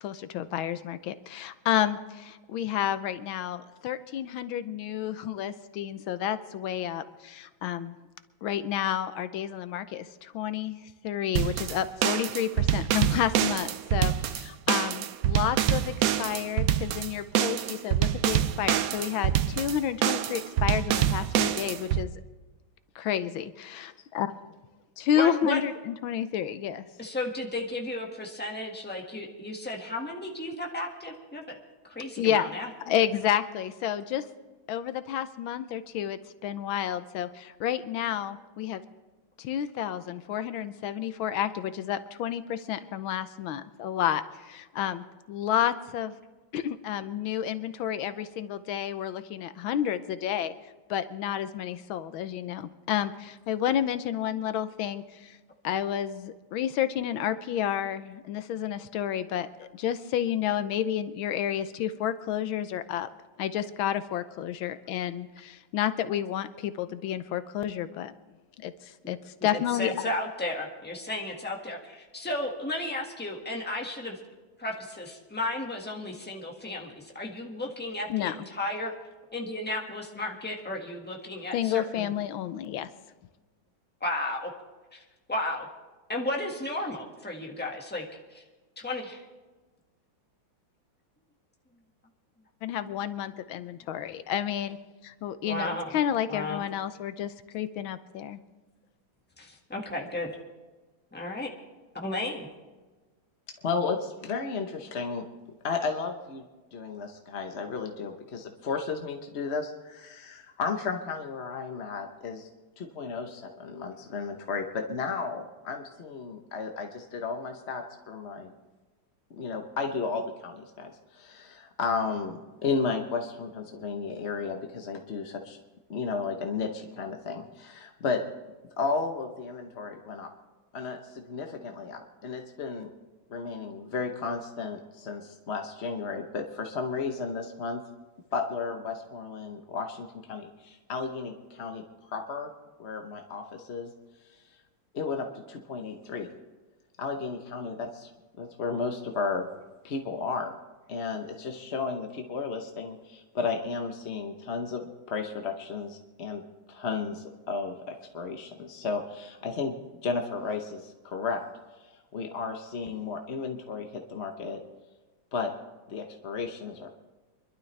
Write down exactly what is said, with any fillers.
closer to a buyer's market. Um, we have right now thirteen hundred new listings, so that's way up. Um, right now, our days on the market is twenty-three, which is up forty-three percent from last month. So um, lots of expired, because in your post you said, look at the expired. So we had two hundred twenty-three expired in the past few days, which is crazy. Uh, two hundred twenty-three, yes. So did they give you a percentage? Like you, you said, how many do you have active? You have a crazy yeah, amount active. Exactly. So just over the past month or two, it's been wild. So right now we have two thousand four hundred seventy-four active, which is up twenty percent from last month, a lot. Um, lots of um, new inventory every single day. We're looking at hundreds a day, but not as many sold, as you know. Um, I want to mention one little thing. I was researching an R P R, and this isn't a story, but just so you know, and maybe in your areas too, foreclosures are up. I just got a foreclosure, and not that we want people to be in foreclosure, but it's it's definitely it's, it's out there. You're saying it's out there. So let me ask you, and I should have prefaced this. Mine was only single families. Are you looking at the no. entire Indianapolis market, or are you looking at single certain... family only? Yes. Wow, wow. And what is normal for you guys? Like twenty. And have one month of inventory. I mean, you wow. know, it's kind of like wow. everyone else. We're just creeping up there. Okay, good. All right, Elaine. Well, it's very interesting. I, I love you doing this, guys. I really do, because it forces me to do this. Armstrong County, where I'm at, is two point oh seven months of inventory, but now I'm seeing, I, I just did all my stats for my, you know, I do all the counties, guys, um, in my Western Pennsylvania area, because I do such, you know, like a niche kind of thing. But all of the inventory went up, and it's significantly up, and it's been remaining very constant since last January, but for some reason this month, Butler, Westmoreland, Washington County, Allegheny County proper, where my office is, it went up to two point eight three. Allegheny County, that's that's where most of our people are, and it's just showing that people are listing, but I am seeing tons of price reductions and tons of expirations. So I think Jennifer Rice is correct. We are seeing more inventory hit the market, but the expirations are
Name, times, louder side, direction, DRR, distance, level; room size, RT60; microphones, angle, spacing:
voice 1, 0.0-8.0 8.4-22.1 22.9-24.3 25.0-26.8 32.2-32.5 32.9-34.2 34.7-38.8 39.4-46.1 46.5-50.5 50.9-55.4 55.6-63.1 63.4-68.1 68.6-70.1 78.1-78.5 81.5-82.9 92.6-94.8 95.0-98.4, left 10 dB, 80° left, 12 dB, 1.5 m, -30 dB
sound 1, 11.4-22.0, right 10 dB, 85° right, 0.7 m, -26 dB
voice 2, 25.1-25.6 27.0-31.6 31.8-32.7 69.5-74.1 74.6-78.9 79.3-82.1 84.0-84.5 84.9-85.0 85.3-85.7 86.1-88.0 88.3-88.4 88.8-89.2 95.4-96.0 96.3-96.6 99.4-100.3 101.1-101.5 101.9-102.5, left 1 dB, 5° left, 0 dB, 1.5 m, -34 dB
voice 3, 103.6-105.2 105.6-106.4 106.7-112.5 112.8-118.5 119.3-125.6 125.9-128.2 128.8-130.3 130.7-132.9 133.3-137.8 138.3-142.5 142.8-143.9 144.9-146.3 147.0-148.1 148.4-149.5 149.8-150.5 150.9-156.4 156.7-161.4 162.1-164.6 165.3-165.5 165.9-166.9, left 4 dB, 45° left, 4 dB, 0.9 m, -33 dB
26.0 x 12.0 x 3.3 m, 1.2 s
omnidirectional pair, 2.2 m